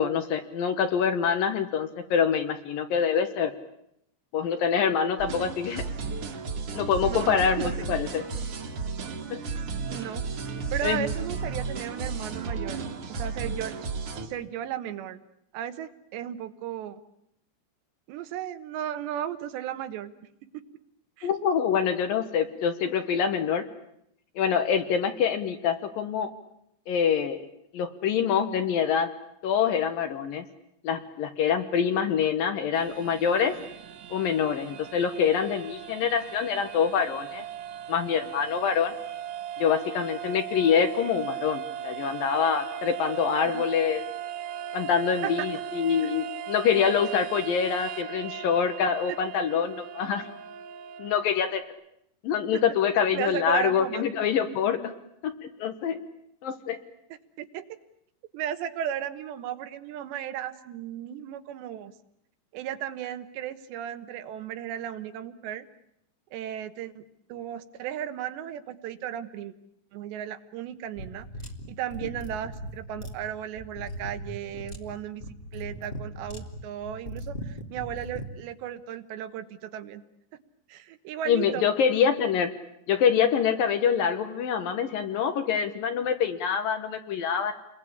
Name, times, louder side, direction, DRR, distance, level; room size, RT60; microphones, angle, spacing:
voice 1, 0.0-3.5 4.3-5.8 6.8-8.2 9.3-9.4 10.8-11.1 21.2-23.6 24.4-26.3 26.9-27.5 27.7-29.1 29.4-30.4 30.8-33.5 34.1-37.4 37.9-38.9 39.6-44.0 44.7-50.3 51.0-51.6 52.2-54.8 55.2-56.0 56.4-56.8 81.3-82.5 82.9-87.5, left 7 dB, 65° left, 8 dB, 2.6 m, -25 dB
sound 1, 5.2-14.3, right 4 dB, 45° right, 2.3 m, -33 dB
voice 2, 7.0-7.9 9.4-9.5 9.9-10.3 10.7-12.9 13.2-13.7 14.2-15.2 15.5-17.0 18.1-20.1 20.5-20.6 21.2-21.3 43.4-43.6 45.2-45.5 46.0-46.1 49.1-49.2 52.5-52.6 53.1-54.0 57.4-57.8 58.3-61.9 62.5-65.7 66.3-67.0 67.3-69.5 69.9-71.3 71.7-75.2 75.5-80.0 80.7-81.7, right 11 dB, 80° right, 9 dB, 3.4 m, -35 dB
sound 2, 32.7-51.6, right 10 dB, 60° right, 2.4 m, -38 dB
sound 3, 71.0-78.3, equal, 30° left, 1.0 m, -39 dB
29.0 x 22.5 x 8.6 m, 0.77 s
omnidirectional pair, 5.1 m